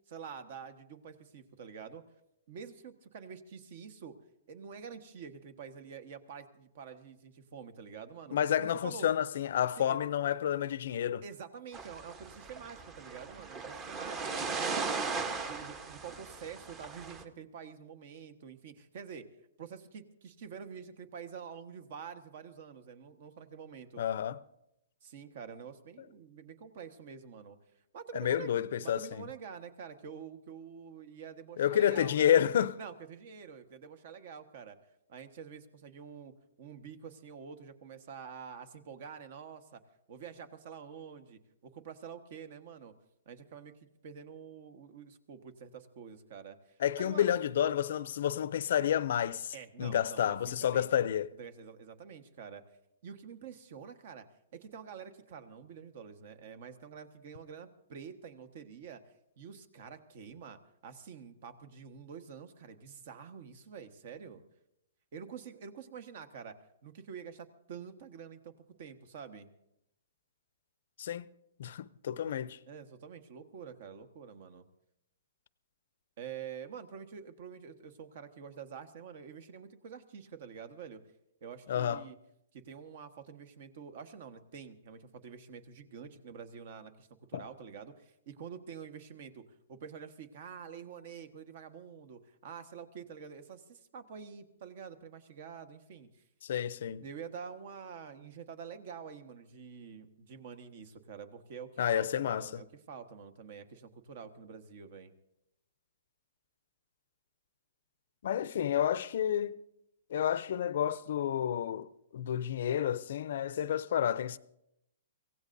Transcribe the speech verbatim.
sei lá, da, de, de um país específico, tá ligado? Mesmo se, o se o cara investisse isso, não é garantia que aquele país ali ia, ia parar, de, parar de sentir fome, tá ligado, mano? Mas é que não funciona assim. A fome não é problema de dinheiro. Exatamente, é uma coisa sistemática, tá ligado, mano? De, de qual processo tá vigente naquele país no momento, enfim. Quer dizer, processos que, que estiveram vigentes naquele país ao longo de vários e vários anos, né? Não, não só naquele momento. Aham. Uhum. Sim, cara, é um negócio bem, bem, bem complexo mesmo, mano. É meio doido pensar assim. Não vou negar, né, cara, que eu, que eu ia debochar. Eu queria legal. ter dinheiro. Não, eu queria ter dinheiro, eu queria debochar legal, cara. A gente às vezes consegue um, um bico assim ou outro, já começa a, a se empolgar, né? Nossa, vou viajar pra sei lá onde, vou comprar sei lá o quê, né, mano? A gente acaba meio que perdendo o, o escopo de certas coisas, cara. É que Mas, um mano, bilhão de dólares você não, você não pensaria mais é, não, em gastar, não, você só gastaria. Exatamente, cara. E o que me impressiona, cara, é que tem uma galera que, claro, não um bilhão de dólares, né? É, mas tem uma galera que ganha uma grana preta em loteria e os caras queimam, assim, papo de um, dois anos, cara. É bizarro isso, velho, sério. Eu não consigo, eu não consigo imaginar, cara, no que, que eu ia gastar tanta grana em tão pouco tempo, sabe? Sim, totalmente. É, totalmente. Loucura, cara, loucura, mano. É, mano, provavelmente, eu, provavelmente eu sou um cara que gosta das artes, né, mano? Eu investiria muito em coisa artística, tá ligado, velho? Eu acho que... Uhum. que tem uma falta de investimento, acho não, né? Tem realmente uma falta de investimento gigante aqui no Brasil na, na questão cultural, tá ligado? E quando tem um investimento, o pessoal já fica, ah, Lei Rouanet, coisa de vagabundo, ah, sei lá o que, tá ligado? Essas, esses papos aí, tá ligado? Pré-mastigado, enfim. Sim, sim. Eu ia dar uma injetada legal aí, mano, de, de money nisso, cara, porque é o que Ah, falta, ia ser massa. É o que falta, mano, também, a questão cultural aqui no Brasil, velho. Mas enfim, eu acho que eu acho que o negócio do do dinheiro, assim, né? É sempre as paradas. Tem que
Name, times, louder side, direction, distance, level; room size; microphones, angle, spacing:
voice 1, 0.1-2.0 2.5-4.2 4.5-9.1 9.8-10.0 11.2-15.1 15.4-19.3 19.6-24.0 25.0-27.6 27.9-32.3 32.8-34.8 35.1-39.8 40.1-42.9 43.2-43.7 44.0-47.4 49.5-50.9 51.4-52.6 53.0-54.3 54.5-59.0 59.4-64.4 65.1-66.6 66.8-68.5 68.8-69.5 72.2-74.6 76.2-81.0 81.4-82.2 82.5-96.1 97.0-105.1, right 7 dB, 50° right, 1.4 m, -47 dB
voice 2, 8.3-11.2 24.0-24.4 28.1-29.2 31.6-32.8 46.8-49.5 49.8-51.3 71.0-71.3 71.6-72.6 81.7-82.0 87.3-87.4 96.4-97.0 101.8-102.6 108.2-109.6 110.1-114.4, left 10 dB, 60° left, 0.5 m, -30 dB
sound 1, 11.7-17.2, right 4 dB, 25° right, 1.1 m, -38 dB
24.0 x 16.5 x 2.7 m
hypercardioid pair, 145°, 0 cm